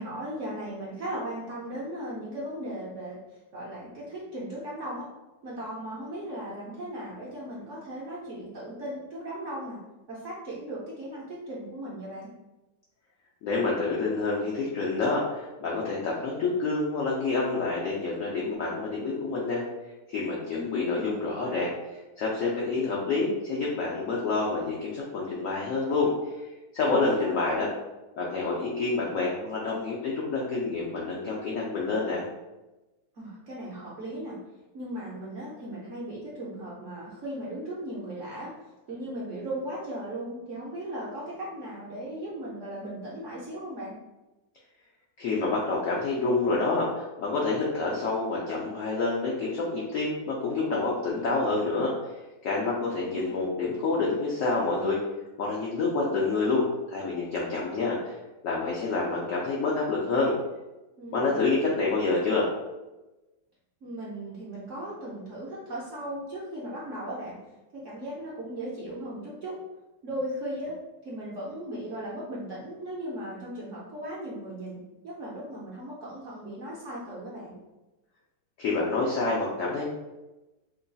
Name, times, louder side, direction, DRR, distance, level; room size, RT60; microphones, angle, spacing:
voice 1, 0.0-3.2 3.5-5.1 5.4-9.8 10.1-12.3 20.5-21.2 26.9-27.4 33.2-34.4 34.7-38.5 38.9-44.0 52.7-53.3 61.0-61.8 63.8-67.4 67.7-69.6 70.0-70.8 71.0-77.6, right 1 dB, 65° right, -6 dB, 0.8 m, -37 dB
voice 2, 13.4-19.6 20.1-21.7 22.2-26.3 26.7-27.7 28.2-32.2 45.2-51.9 52.4-55.0 55.4-58.2 58.4-60.3 61.1-62.5 78.6-79.9, left 3 dB, 75° left, -4 dB, 0.7 m, -28 dB
3.1 x 2.3 x 3.8 m, 1.1 s
omnidirectional pair, 2.0 m